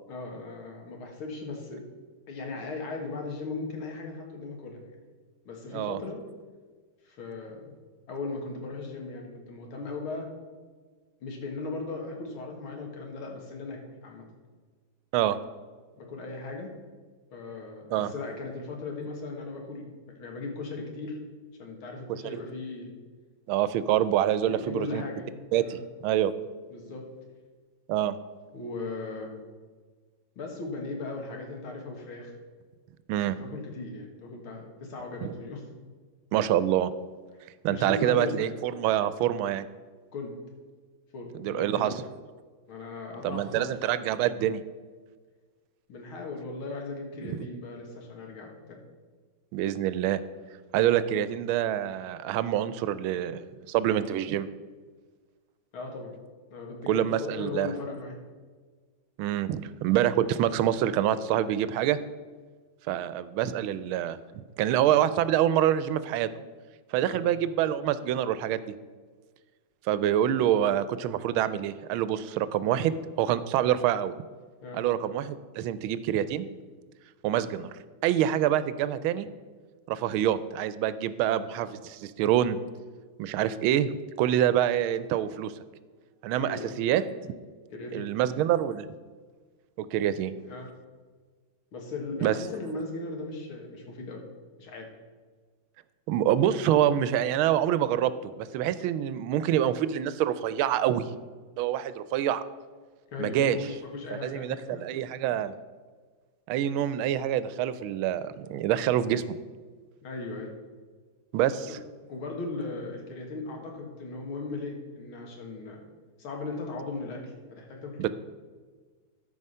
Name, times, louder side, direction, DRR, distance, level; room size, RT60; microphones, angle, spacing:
voice 1, 0.1-1.8 2.3-4.8 5.5-6.2 7.0-7.8 8.1-10.3 11.2-14.2 15.9-16.7 17.3-21.2 21.6-22.9 24.4-25.3 25.6-25.8 26.7-27.1 28.5-29.3 30.4-32.3 33.4-35.6 37.7-38.6 40.1-40.3 41.1-41.9 42.7-43.6 45.9-48.8 55.7-56.1 56.5-58.2 67.0-67.2 74.6-74.8 86.4-86.7 87.7-88.1 90.5-90.7 91.7-94.2 94.6-94.9 103.1-104.8 110.0-110.5 112.1-115.8 116.2-118.1, left 3 dB, 90° left, 1 dB, 2.5 m, -37 dB
voice 2, 23.5-25.0 25.5-26.3 27.9-28.1 33.1-33.4 35.2-35.3 36.3-36.9 37.6-39.7 41.4-41.9 43.2-44.6 47.2-47.5 49.5-50.2 50.7-54.5 56.9-57.7 59.2-62.0 62.9-66.3 66.9-68.7 69.9-74.1 74.7-76.4 77.2-79.3 79.9-82.6 83.2-83.9 84.2-85.5 86.2-87.3 87.9-88.9 89.8-90.3 92.2-92.4 96.1-101.2 101.6-102.4 103.2-103.6 104.2-105.5 106.5-109.2 111.3-111.7 118.0-118.1, right 11 dB, 90° right, 14 dB, 1.4 m, -26 dB
13.0 x 4.9 x 5.5 m, 1.5 s
omnidirectional pair, 2.2 m